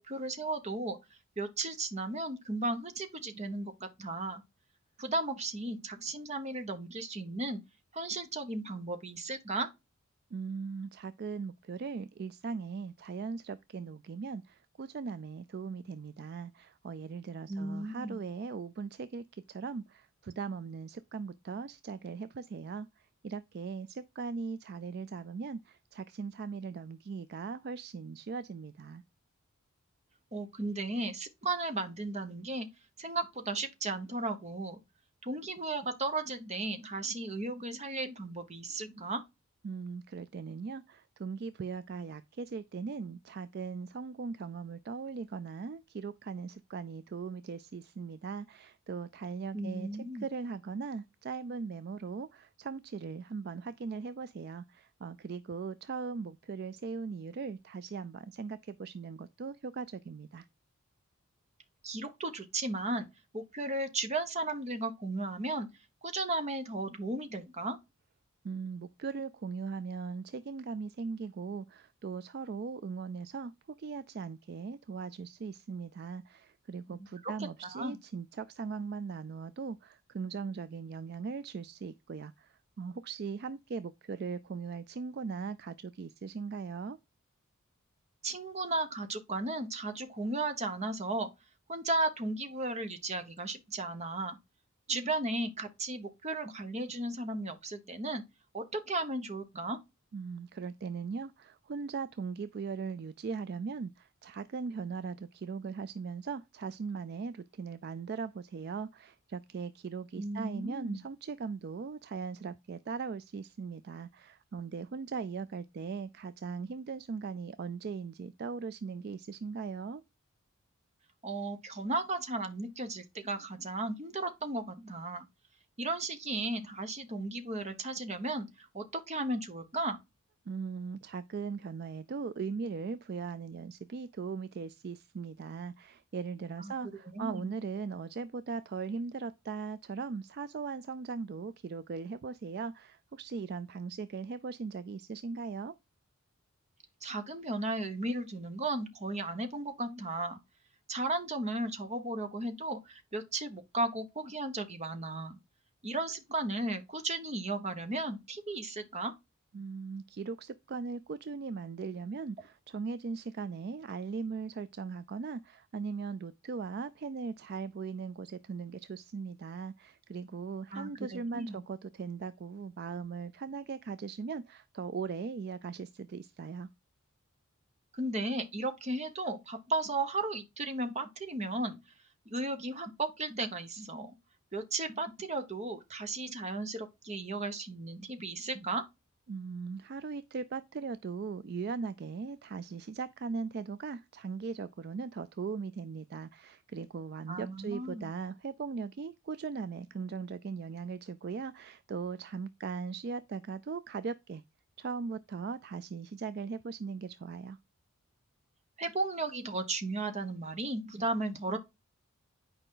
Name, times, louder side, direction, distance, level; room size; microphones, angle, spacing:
voice 1, 0.1-1.0 1.4-4.4 5.0-7.6 7.9-9.7 17.5-18.2 30.3-32.7 33.0-34.8 35.2-39.2 49.5-50.2 61.8-63.1 63.3-65.7 66.0-67.8 76.9-77.3 77.6-78.0 88.2-91.3 91.7-94.4 94.9-98.2 98.5-99.8 110.1-111.0 121.2-125.2 125.8-130.0 136.6-136.7 137.1-137.5 147.0-150.4 150.9-155.4 155.8-159.1 170.7-171.6 177.9-181.8 182.3-184.1 184.5-188.8 197.3-198.1 208.8-211.6, right 2 dB, 30° right, 1.0 m, -35 dB
voice 2, 10.3-29.0 39.6-60.5 68.4-73.5 73.8-87.0 100.1-120.0 130.5-145.7 159.5-176.7 189.3-204.4 204.8-207.6, right 5 dB, 50° right, 0.3 m, -39 dB
9.0 x 4.9 x 3.8 m
head